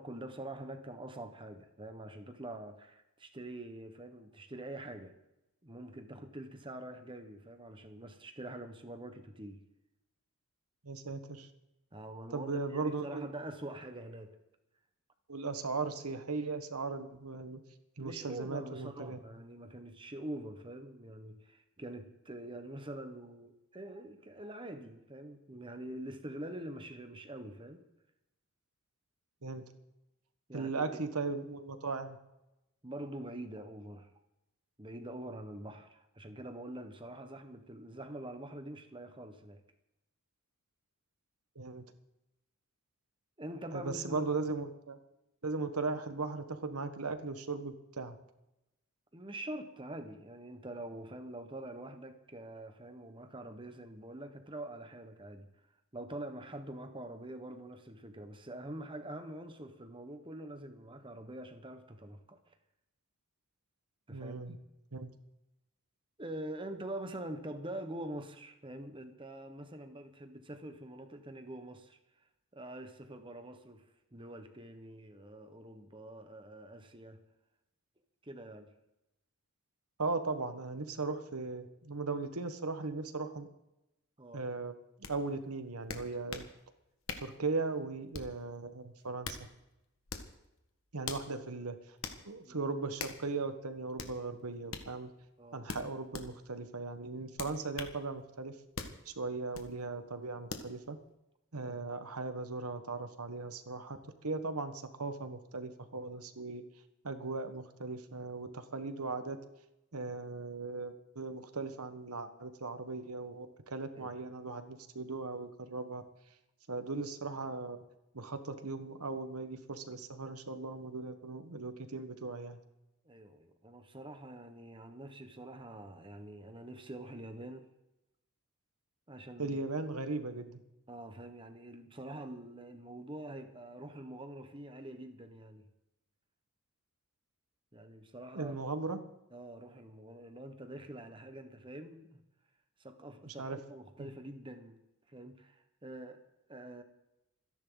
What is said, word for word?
كل ده بصراحة هناك كان أصعب حاجة، فاهم؟ عشان تطلع تشتري، فاهم؟ تشتري أي حاجة ممكن تاخد تلت ساعة رايح جاي، فاهم؟ علشان بس تشتري حاجة من السوبر ماركت وتيجي. يا ساتر. اه وانا طب بقول لك هي دي بصراحة برضو، ده أسوأ حاجة هناك. والأسعار سياحية، أسعار الم- مش اوفر المستلزمات بصراحة، والمنتجات. يعني ما كانتش اوفر، فاهم؟ يعني كانت يعني مثلا آه، ك- العادي، فاهم؟ يعني الاستغلال اللي مش مش قوي، فاهم؟ فهمت. الأكل يعني طيب والمطاعم. برضه بعيدة اوفر، بعيدة اوفر عن البحر، عشان كده بقول لك بصراحة زحمة الزحمة اللي على البحر دي مش هتلاقيها خالص هناك. فهمت. انت بقى بس برضو مثلا لازم وانت لازم وانت رايح البحر تاخد معاك الأكل والشرب بتاعك. مش شرط، عادي يعني. انت لو فاهم، لو طالع لوحدك آه، فاهم، ومعاك عربية زي ما بقول لك، هتروق على حالك عادي. لو طالع مع حد ومعاك عربية برضه نفس الفكرة، بس أهم حاجة، أهم عنصر في الموضوع كله لازم يبقى معاك عربية عشان تعرف تتنقل. أنت فاهم؟ مم. فهمت. آه، انت بقى مثلا، طب ده جوه مصر، فاهم؟ انت مثلا بقى بتحب تسافر في مناطق تانية جوه مصر؟ آه، عايز تسافر برا مصر في دول تاني، آه، أوروبا، آه، آه، آسيا، كده يعني؟ اه طبعا أنا نفسي أروح في هما دولتين الصراحة اللي نفسي أروحهم. اه. آه، أول اتنين يعني هي تركيا وفرنسا. يعني واحدة في ال... في أوروبا الشرقية والتانية أوروبا الغربية، فاهم؟ اه. أنحاء أوروبا المختلفة، يعني لأن فرنسا ليها طابع مختلف شوية وليها طبيعة مختلفة. اه. آه، حابب أزورها وأتعرف عليها الصراحة. تركيا طبعا ثقافة مختلفة خالص وأجواء مختلفة وتقاليد وعادات آه، مختلفة عن العادات العربية، وأكلات ايوه. معينة الواحد نفسه يدوقها ويجربها. فدول الصراحة بخطط ليهم أول ما يجي فرصة للسفر إن شاء الله، هم دول هيكونوا الوجهتين بتوعي يعني. ايوه ايوه، انا بصراحة يعني عن نفسي بصراحة، يعني انا نفسي اروح اليابان عشان اليابان غريبة جدا. اه فاهم، يعني ال- بصراحة ال- الموضوع هيبقى روح المغامرة فيه عالية جدا يعني. يعني بصراحة المغامرة. اه روح المغامرة، لو انت داخل على حاجة انت فاهم، ثقافة مش عارف. ثقافة مختلفة جدا، فاهم؟ آه آه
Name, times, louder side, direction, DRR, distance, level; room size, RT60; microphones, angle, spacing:
voice 1, 0.0-5.1 5.6-9.6 11.9-14.4 18.0-27.8 30.5-31.0 32.8-34.1 34.8-39.6 43.4-44.3 49.1-55.5 55.9-62.5 64.1-64.6 66.2-72.0 72.5-73.8 74.1-77.2 78.2-78.7 84.2-84.4 92.4-92.6 95.4-95.7 101.6-101.8 113.9-114.1 123.0-127.7 129.1-129.6 130.9-135.6 137.7-138.5 139.3-142.2 142.8-144.8 145.1-146.2 146.5-146.8, right 1 dB, 20° right, 7 dB, 1.3 m, -45 dB
voice 2, 10.8-11.5 12.3-13.3 15.3-17.6 18.0-19.2 29.4-29.6 30.5-32.2 41.5-41.8 43.7-45.0 45.4-48.2 64.1-64.6 64.9-65.1 80.0-83.5 84.3-84.7 85.1-86.4 87.2-89.4 90.9-92.0 92.2-95.1 95.5-98.6 99.0-101.0 101.5-106.6 107.0-109.4 109.9-116.0 116.7-117.8 118.1-122.6 129.4-130.6 138.3-139.0 143.3-143.6 144.0-144.1, right 3 dB, 90° right, 9 dB, 1.4 m, -38 dB
sound 1, 85.0-85.2 85.9-86.5 87.1-87.3 88.1-88.4 89.0-89.5 90.1-90.3 91.0-91.3 92.0-92.2 93.0-93.2 94.0-94.2 94.7-94.9 95.7-96.3 97.4-98.0 98.8-99.0 99.5-99.7 100.5-100.7, left 4 dB, 65° left, 1.6 m, -41 dB
27.0 x 11.0 x 4.0 m, 0.91 s
head